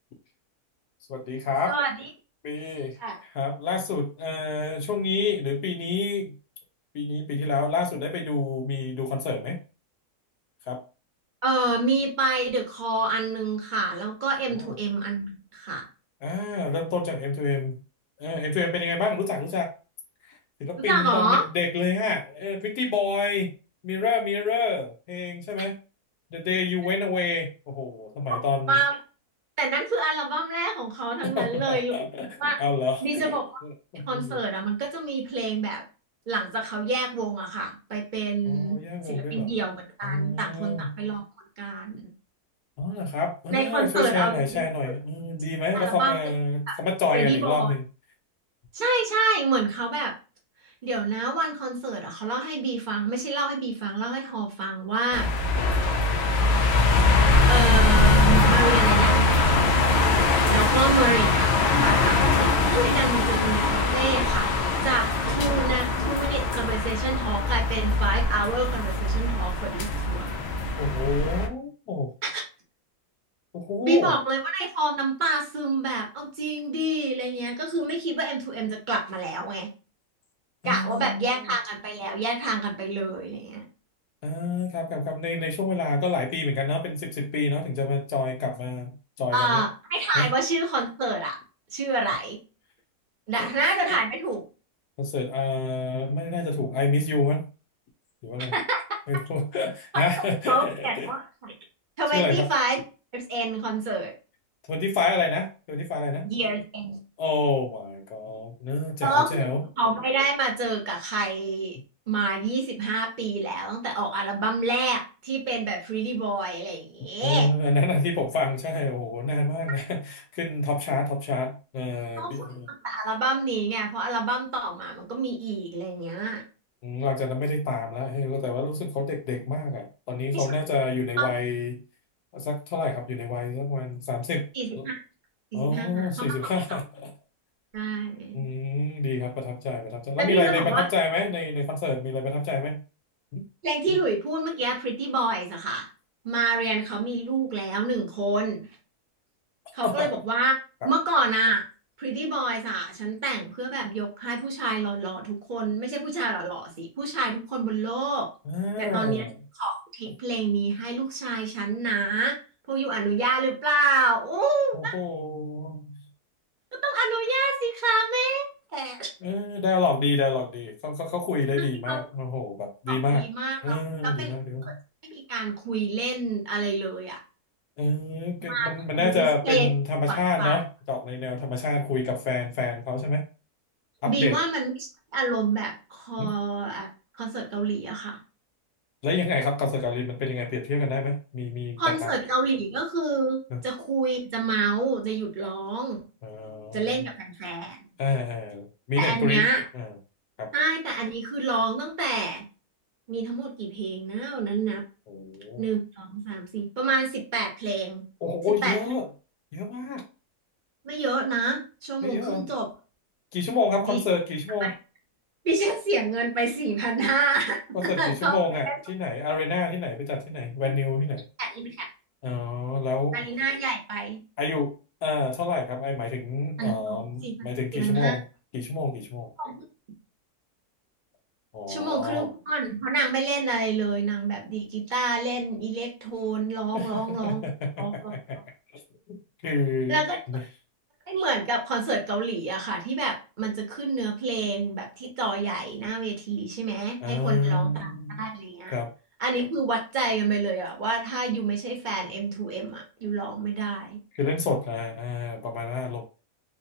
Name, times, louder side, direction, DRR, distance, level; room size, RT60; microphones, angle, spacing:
voice 1, 1.1-1.7 2.4-6.3 6.9-9.6 10.7-10.8 14.5-14.7 16.2-17.8 18.2-19.7 20.2-23.5 23.8-25.8 26.3-28.8 31.2-32.3 32.6-33.3 33.6-34.4 38.5-39.5 40.0-40.9 42.8-47.8 70.8-72.1 73.5-74.1 80.6-81.5 84.2-88.9 89.2-89.6 90.1-90.3 93.4-93.5 95.0-97.5 98.2-98.5 99.1-101.1 102.1-102.5 104.7-106.3 107.2-109.6 117.2-122.7 126.8-131.8 132.3-134.5 134.8-134.9 135.5-137.1 138.3-142.8 143.3-143.4 143.9-144.0 149.8-150.1 150.8-150.9 158.5-159.3 164.7-166.0 169.2-173.2 173.6-174.8 177.8-183.2 184.0-184.4 186.2-186.3 189.0-192.1 193.5-193.6 196.2-197.1 198.0-199.4 199.7-199.9 200.4-200.5 205.1-205.6 208.2-209.1 209.5-210.0 212.0-212.4 213.3-214.7 217.7-221.2 222.2-223.2 224.4-224.7 225.0-228.2 228.5-229.3 231.5-232.3 236.7-238.4 239.1-239.2 239.4-240.0 240.3-240.4 247.0-248.2 248.7-248.9 254.2-256.0, left 3 dB, 90° left, 2 dB, 1.2 m, -28 dB
voice 2, 11.4-15.8 20.9-21.4 28.7-28.9 29.6-31.9 32.4-32.6 33.0-33.5 34.1-35.8 36.3-38.8 39.1-41.2 41.6-42.0 43.5-44.6 45.7-46.2 46.7-46.8 47.1-47.7 48.7-50.1 50.8-55.3 57.5-59.5 60.5-61.5 61.8-64.5 64.8-70.2 72.2-72.4 73.8-79.7 80.6-83.6 89.3-91.4 91.7-92.4 93.3-94.4 98.5-98.8 99.9-100.0 100.5-101.5 102.0-102.8 103.1-104.1 106.2-107.0 109.0-109.5 109.8-111.8 112.1-117.5 122.2-122.6 122.8-126.4 130.3-130.4 131.2-131.3 134.5-134.9 135.5-136.3 137.7-138.5 140.2-140.9 143.6-145.9 146.2-148.7 149.7-150.6 150.8-151.6 152.0-158.3 158.8-159.3 159.6-162.4 162.7-164.9 166.8-169.1 171.6-172.0 172.9-173.8 174.0-174.3 175.0-177.2 178.4-178.7 179.0-179.7 180.1-180.6 184.0-186.9 187.2-188.2 191.8-193.4 193.6-196.0 196.7-197.8 199.0-199.6 200.5-202.4 203.1-204.8 205.6-208.0 208.6-208.7 210.8-212.7 213.8-214.0 214.6-214.7 215.4-218.4 220.6-220.7 221.4-221.9 223.1-224.2 226.6-227.5 227.7-228.2 229.4-229.6 231.7-237.4 237.8-238.1 239.9-240.2 241.1-248.7 249.2-254.0, right 3 dB, 40° right, 1 dB, 0.8 m, -27 dB
Ext. Night atmosphere rainy street, 55.1-71.5, left 3 dB, 70° left, 0.6 m, -22 dB
3.2 x 2.7 x 2.6 m, 0.33 s
omnidirectional pair, 1.7 m